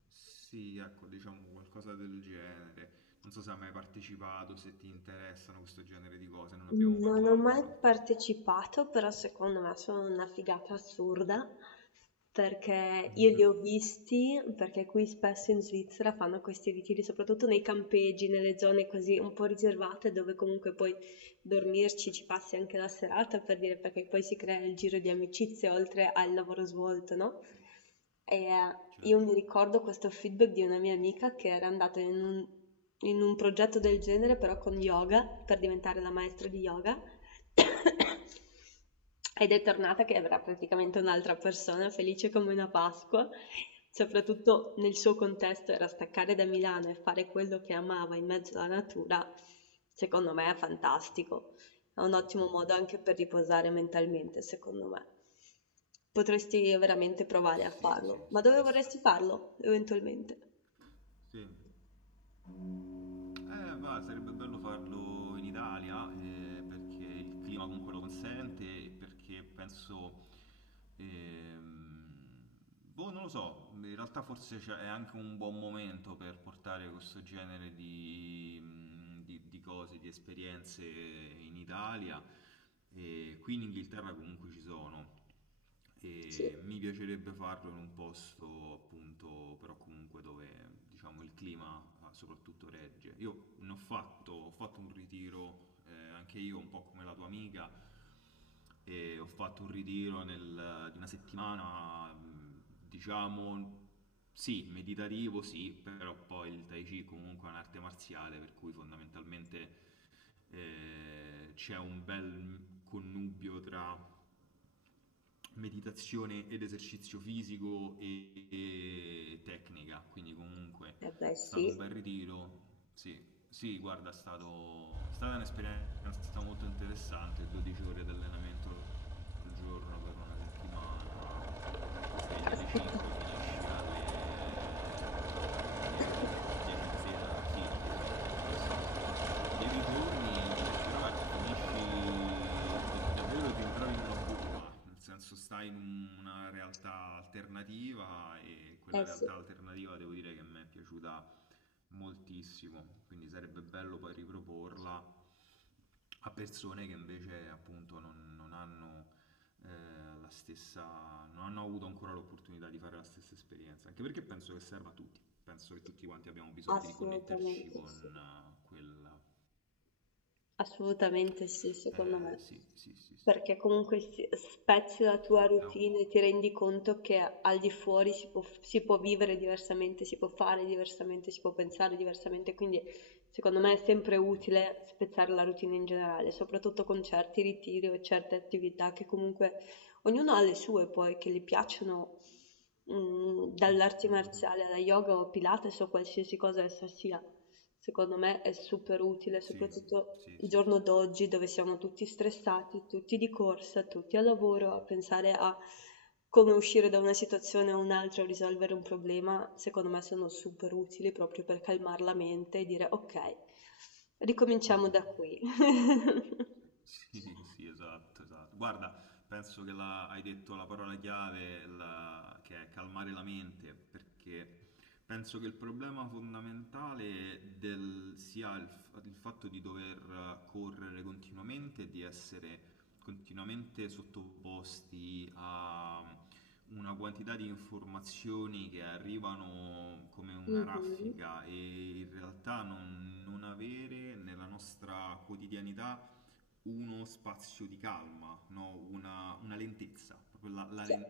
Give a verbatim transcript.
Sì, ecco, diciamo qualcosa del genere. Non so se hai mai partecipato, se ti interessano questo genere di cose, non abbiamo Non ho mai parlato. partecipato, però secondo me sono una figata assurda, perché io li ho visti, perché qui spesso in Svizzera fanno questi ritiri, soprattutto nei campeggi, nelle zone così un po' riservate, dove comunque poi dormirci ci passi anche la serata, per dire, perché poi si crea il giro di amicizie oltre al lavoro svolto, no? E eh, io mi Certo. ricordo questo feedback di una mia amica che era andata in un, in un progetto del genere, però con yoga, per diventare la maestra di yoga. Ed è tornata che era praticamente un'altra persona, felice come una Pasqua. Soprattutto nel suo contesto era staccare da Milano e fare quello che amava in mezzo alla natura, secondo me è fantastico. È un ottimo modo anche per riposare mentalmente, secondo me. Potresti veramente provare a Sì, farlo. sì, Ma dove sì. vorresti farlo, eventualmente? Sì. Eh, va, sarebbe bello farlo in Italia, eh, perché il clima comunque lo consente e perché penso, ehm, boh, non lo so, in realtà forse c'è- è anche un buon momento per portare questo genere di, mm, di- di cose, di esperienze in Italia. E qui in Inghilterra comunque ci sono. Sì. E mi piacerebbe farlo in un posto appunto, però comunque dove diciamo il clima eh, soprattutto regge. Io ne ho fatto, ho fatto un ritiro, eh, anche io un po' come la tua amica, e ho fatto un ritiro nel- di una settimana, mh, diciamo, sì, meditativo, sì, però poi il Tai Chi comunque è un'arte marziale, per cui fondamentalmente eh, c'è un bel connubio tra meditazione ed esercizio fisico e, e tecnica, quindi comunque è Eh beh sì, stato un bel ritiro. Sì, sì, guarda, è stato, è stata un'esperienza molto interessante, dodici ore di allenamento al giorno per una settimana, ti svegli alle caspita. cinque, finisci alle dieci di sera, sì, dieci, sì. E ritorni, però ecco, finisci, da- davvero ti ritrovi in una bolla, nel senso stai in un- una realtà alternativa e quella Eh sì. realtà alternativa devo dire che a me è piaciuta moltissimo, quindi sarebbe bello poi riproporla a persone che invece appunto non, non hanno eh, la stessa, non hanno avuto ancora l'opportunità di fare la stessa esperienza, anche perché penso che serva a tutti, penso che tutti quanti abbiamo bisogno di riconnetterci Assolutamente con sì. eh, quella. Assolutamente sì, secondo Eh, me. sì, sì, sì, sì. Perché comunque si- spezzi la tua È un- routine e ti rendi conto che al di fuori si può, si può vivere diversamente, si può fare diversamente, si può pensare diversamente, quindi secondo me è sempre utile spezzare la routine in generale, soprattutto con certi ritiri o certe attività che comunque ognuno ha le sue poi che gli piacciono, mm, dall'arte marziale alla yoga o Pilates o qualsiasi cosa essa sia. Secondo me è super utile, Sì, soprattutto sì, il sì, giorno sì. d'oggi dove siamo tutti stressati, tutti di corsa, tutti al lavoro, a pensare a come uscire da una situazione a un'altra o risolvere un problema, secondo me sono super utili proprio per calmare la mente e dire ok, ricominciamo da qui. Sì, sì, esatto, esatto. Guarda, penso che la- hai detto la parola chiave, la- che è calmare la mente, perché penso che il problema fondamentale del- sia il, f- il fatto di dover correre continuamente e di essere continuamente sottoposti a una quantità di informazioni che arrivano come una Mhm. raffica e in realtà non, non avere nella nostra quotidianità uno spazio di calma, no? Una, una lentezza, proprio la, la Sì.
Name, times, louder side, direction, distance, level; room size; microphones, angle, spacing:
voice 1, 0.1-8.0 13.0-13.4 27.5-27.6 29.0-29.1 52.2-52.7 57.6-58.3 60.8-61.0 61.3-61.6 63.4-85.1 85.8-103.8 104.3-114.5 114.9-115.0 115.4-128.9 129.4-155.1 155.3-155.6 156.2-165.1 165.5-169.2 171.5-173.3 175.6-175.8 184.3-184.5 193.7-194.4 199.5-199.8 200.2-200.5 214.7-214.8 216.6-246.4 246.6-251.0, right 3 dB, 70° right, 1.4 m, -47 dB
voice 2, 6.7-11.7 12.3-27.3 28.3-28.7 29.0-32.5 33.0-37.0 37.6-38.2 39.4-43.7 44.0-49.3 50.0-51.4 52.0-55.0 56.1-60.3 86.4-86.5 121.0-121.7 132.9-133.0 136.0-136.2 148.9-149.1 166.7-167.6 170.6-172.4 173.3-174.4 174.7-182.8 183.4-184.7 185.0-189.8 190.0-192.1 192.9-197.2 197.9-200.0 200.4-205.5 205.8-205.9 206.3-213.3 214.2-216.2 240.5-241.1, left 5 dB, 75° left, 0.8 m, -31 dB
sound 1, 33.8-39.9, equal, 15° left, 1.1 m, -50 dB
Organ, 60.9-71.0, left 1 dB, 35° left, 1.4 m, -48 dB
sound 2, 124.9-144.6, right 1 dB, 15° right, 1.8 m, -39 dB
29.5 x 19.5 x 6.4 m
head